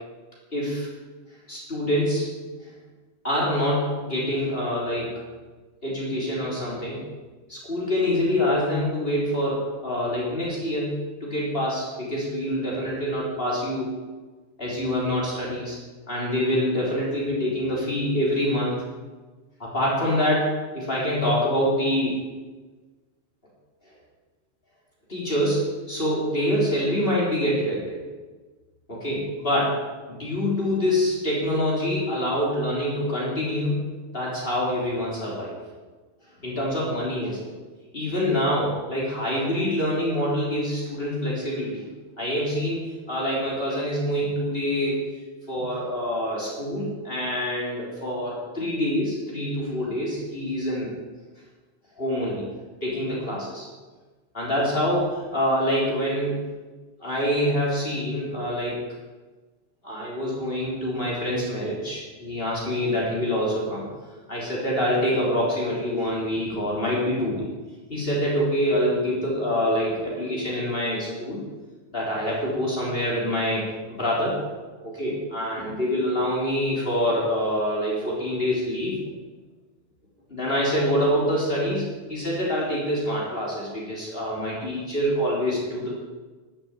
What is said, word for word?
if students are not getting uh, like education or something, school can easily ask them to wait for uh, like next year to get pass, because we will definitely not pass you as you have not studies, and they will definitely be taking the fee every month. Apart from that, if I can talk about the teachers, so their salary might be get deducted, okay, but due to this technology allowed learning to continue, that's how everyone survive in terms of money as well. Even now, like hybrid learning model gives student flexibility. I have seen uh, like my cousin is going today for uh, school, and for three days three to four days he is in home only taking the classes. And that's how uh, like when I have seen uh, like I was going to my friend's marriage. He asked me that he will also come. I said that I'll take approximately one week or might be two week. He said that okay, I'll give the uh, like application in my school that I have to go somewhere with my brother. Okay, and they will allow me for uh, like fourteen days leave. Then I said, what about the studies? He said that I'll take the smart classes because uh, my teacher always do the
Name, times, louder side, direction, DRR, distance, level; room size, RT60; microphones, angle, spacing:
voice 1, 0.5-0.9 1.5-2.3 2.6-2.7 3.2-5.2 5.8-7.1 7.5-13.9 14.6-15.8 16.1-18.7 19.6-22.2 25.1-28.0 28.9-29.8 30.1-33.8 34.1-35.6 36.4-37.5 37.9-41.8 42.2-42.8 43.1-45.0 45.5-50.9 52.0-52.5 52.8-53.7 54.3-56.4 57.0-58.8 59.8-63.8 64.3-67.5 67.9-71.4 71.9-73.7 74.0-74.4 74.8-79.0 80.3-85.9, equal, 50° left, -5 dB, 4.0 m, -25 dB
13.0 x 8.8 x 8.9 m, 1.3 s
omnidirectional pair, 1.3 m